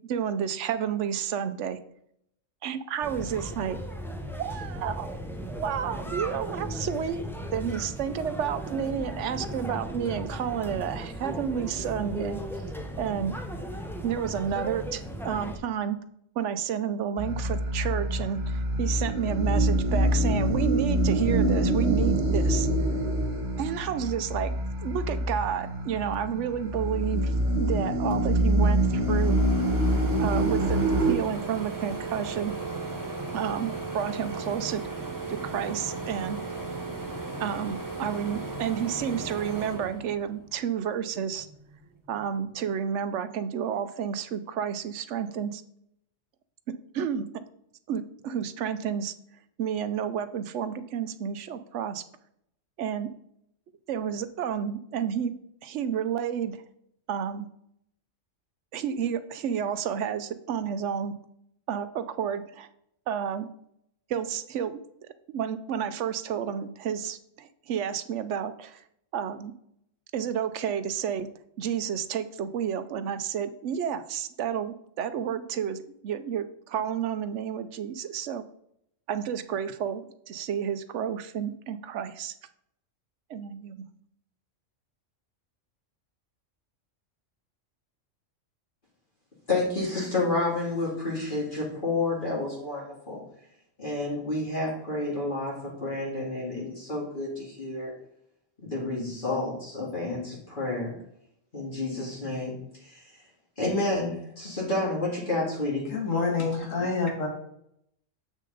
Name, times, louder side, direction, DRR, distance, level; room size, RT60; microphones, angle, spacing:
voice 1, 0.1-1.8 2.6-3.8 4.1-5.2 5.5-7.2 7.5-12.4 13.0-13.3 14.0-16.0 16.4-22.7 23.6-24.5 24.8-29.4 30.2-30.8 31.1-32.5 33.3-34.8 35.3-36.4 37.4-41.5 42.1-45.6 46.9-47.3 47.9-49.1 49.6-52.0 52.8-53.1 53.9-55.3 55.6-56.6 57.1-57.5 58.7-61.1 61.7-62.7 63.1-63.5 64.1-68.8 69.1-69.5 70.1-71.3 71.6-78.4 79.1-82.3 83.3-83.8, right 8 dB, 70° right, 11 dB, 0.9 m, -31 dB
sound 1, 3.0-15.6, equal, ahead, 0.6 m, -36 dB
sound 2, 17.2-31.1, right 1 dB, 55° right, 1.3 m, -25 dB
sound 3, 27.8-27.9 28.1-40.7 41.1-42.3, right 3 dB, 15° right, 1.0 m, -36 dB
voice 2, 89.5-93.2 93.8-97.9 98.6-100.9 101.5-102.6 102.8-103.0 103.6-105.9, left 2 dB, 40° left, -5 dB, 2.2 m, -30 dB
voice 3, 105.9-107.3, left 4 dB, 85° left, 1 dB, 2.1 m, -27 dB
7.5 x 6.3 x 3.9 m, 0.73 s
omnidirectional pair, 1.3 m